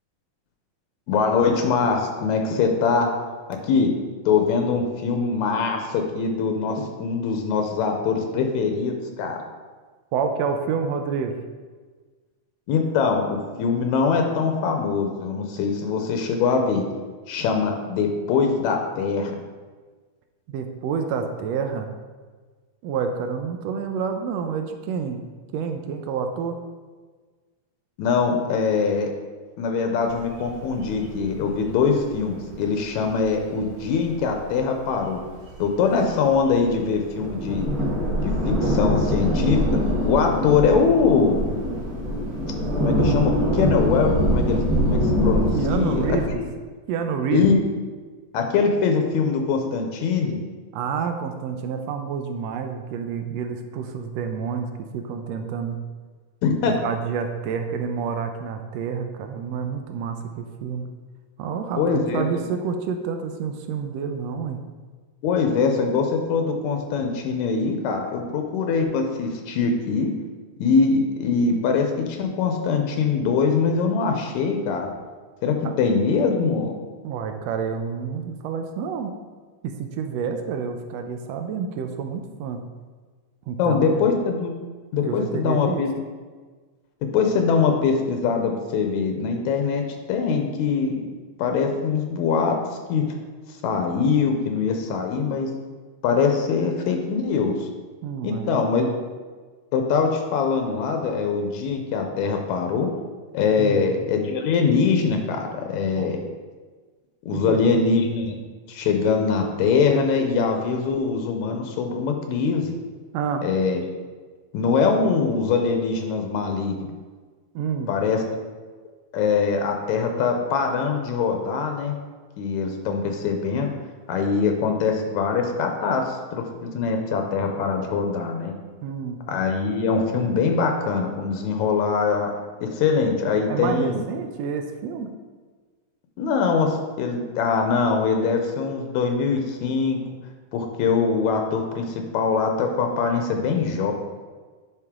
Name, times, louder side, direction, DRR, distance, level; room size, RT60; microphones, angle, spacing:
voice 1, 1.1-3.1 3.5-3.9 4.3-9.4 12.7-16.9 17.3-19.3 28.0-29.1 29.6-35.2 35.6-37.7 38.2-39.6 40.1-41.4 42.8-46.1 47.3-47.7 48.3-50.4 56.4-56.8 61.8-62.3 65.2-70.1 70.6-74.9 75.4-76.7 83.6-84.5 84.9-85.9 87.1-91.0 91.4-92.6 92.9-93.2 93.6-95.5 96.0-97.7 98.2-98.9 99.7-102.9 103.3-106.2 107.3-108.4 108.7-112.8 113.4-113.9 114.5-116.9 117.9-118.2 119.1-122.0 122.4-123.7 124.1-128.5 129.3-132.3 132.6-134.0 136.2-140.0 140.5-143.9, left 5 dB, 80° left, 4 dB, 2.0 m, -23 dB
voice 2, 10.1-11.3 20.5-21.9 22.8-25.2 25.5-26.6 45.5-46.4 46.9-47.5 50.7-54.7 54.9-55.8 56.8-60.9 61.4-64.6 75.6-75.7 77.0-79.1 79.6-82.6 83.5-84.0 85.0-85.8 98.0-98.8 103.6-103.9 105.9-106.2 107.3-107.8 113.1-113.5 117.5-117.9 128.8-129.2 133.5-135.1, right 6 dB, 80° right, 6 dB, 1.6 m, -28 dB
sound 1, 30.1-32.5 32.8-32.9 33.1-34.9 35.2-35.3 35.5-46.3, equal, 35° right, 1.9 m, -24 dB
9.3 x 5.3 x 3.6 m, 1.4 s
omnidirectional pair, 3.4 m